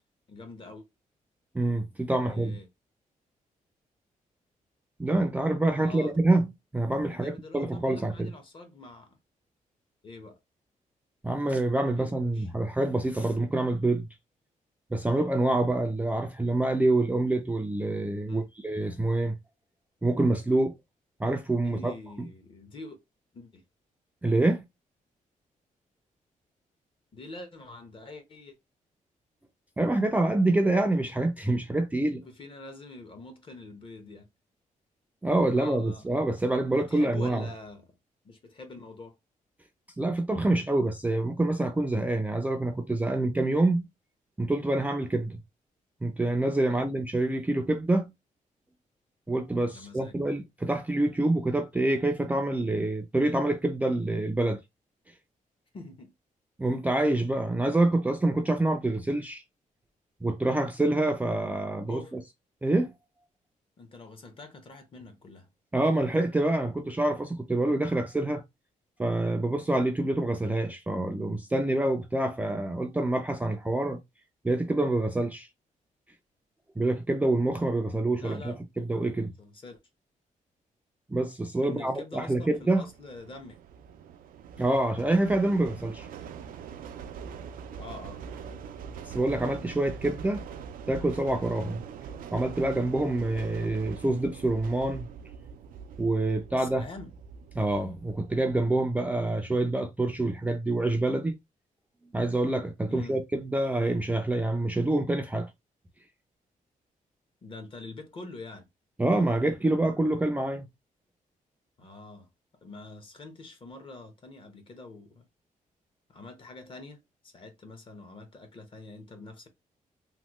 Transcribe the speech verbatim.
جامده قوي. امم في طعم حلو. اه. لا انت عارف بقى الحاجات اللي آه، بعملها، انا بعمل حاجات طيب دلوقتي مختلفه خالص عن محمد كده. العصاج مع ايه بقى؟ يا عم بعمل ما مثلا قلتليش. حاجات بسيطه برضو، ممكن اعمل بيض، بس اعمله بانواعه بقى، اللي عارف اللي مقلي والاومليت وال, وال... اه. اسمه ايه، وممكن مسلوق، عارف دي ومساعد. دي دي, اللي ايه؟ دي لازم عند اي ايوه حاجات على قد كده يعني، مش حاجات مش حاجات تقيله. شاب فينا، لازم يبقى متقن البيض يعني. اه لا ما اه بس اه. اه بس عيب عليك، بقول لك كل بتحبه انواعه. ولا مش بتحب الموضوع؟ لا في الطبخ مش قوي، بس ممكن مثلا اكون زهقان، يعني عايز اقول لك انا كنت زهقان من كام يوم، قمت قلت بقى انا هعمل كبده، كنت نازل يا اه. معلم شاري لي كيلو كبده، وقلت يا بس رحت مزاج. بقى فتحت اليوتيوب وكتبت ايه كيف تعمل إيه، طريقه عمل الكبده البلدي، وقمت عايش بقى. انا عايز اقول لك كنت اصلا ما كنتش عارف انها ما بتتغسلش، كنت رايح اغسلها فببص اوف. بس ايه. انت لو غسلتها كانت راحت منك كلها. اه ما لحقت بقى، ما كنتش اعرف اصلا، كنت بقول له داخل اغسلها، فببص على اليوتيوب لقيته ما غسلهاش، فقلت له مستني بقى وبتاع، فقلت اما ابحث عن الحوار لقيت الكبده ما بتتغسلش، بيقول لك الكبده والمخ ما بيتغسلوش، ولا لا مش عارف لا، الكبده وايه كده. ما تغسلش. بس بس بقول لك لان بقى عملت الكبده احلى اصلا في كبده. الغسل دمي. اه عشان اي حاجه فيها دم ما بيتغسلش. اه اه. بس بقول لك عملت شويه كبده تاكل صبعك وراهم، وعملت بقى جنبهم آه، صوص دبس رمان وبتاع ده. السلام. اه وكنت جايب جنبهم بقى شويه بقى الترش والحاجات دي وعيش بلدي. عايز اقول لك اكلتهم امم. شويه كبده هي- مش هيحلى يعني، مش هدوقهم تاني في حياتهم. ده انت للبيت كله يعني. اه ما جايب كيلو بقى كله كل معايا. اه. ما سخنتش في مرة تانية قبل كده وعملت حاجة تانية، ساعدت مثلا وعملت أكلة تانية انت بنفسك؟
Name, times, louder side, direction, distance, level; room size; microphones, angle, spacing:
voice 1, 0.3-0.9 2.2-2.7 5.8-6.2 7.1-9.2 10.0-10.4 12.0-12.5 18.3-18.5 21.6-23.0 23.3-23.6 27.1-28.6 32.2-34.3 35.6-36.2 36.8-37.9 38.2-39.2 46.7-46.8 49.7-50.2 55.7-56.1 61.9-62.1 63.8-65.5 78.1-78.6 79.4-79.8 81.6-83.6 87.8-88.6 96.5-97.1 102.9-103.2 107.4-108.7 111.8-112.3 112.6-115.3 116.1-119.5, left 3 dB, 40° left, 0.8 m, -45 dB
voice 2, 1.5-2.6 5.0-8.3 11.2-14.1 14.9-19.4 20.0-20.7 21.2-21.9 24.2-24.6 29.8-32.2 35.2-37.4 40.0-43.9 44.4-45.4 46.0-48.1 49.3-54.6 56.6-59.4 60.2-62.2 62.6-62.9 65.7-68.4 69.0-74.0 74.4-75.5 76.8-79.3 81.1-82.8 84.6-86.1 89.0-90.4 90.9-91.8 92.3-95.1 96.0-96.8 97.6-101.3 102.1-105.5 109.0-110.7, right 2 dB, 10° right, 0.3 m, -26 dB
sound 1, 82.5-99.0, right 7 dB, 90° right, 0.4 m, -43 dB
3.1 x 2.1 x 2.9 m
wide cardioid pair, 145°, 14 cm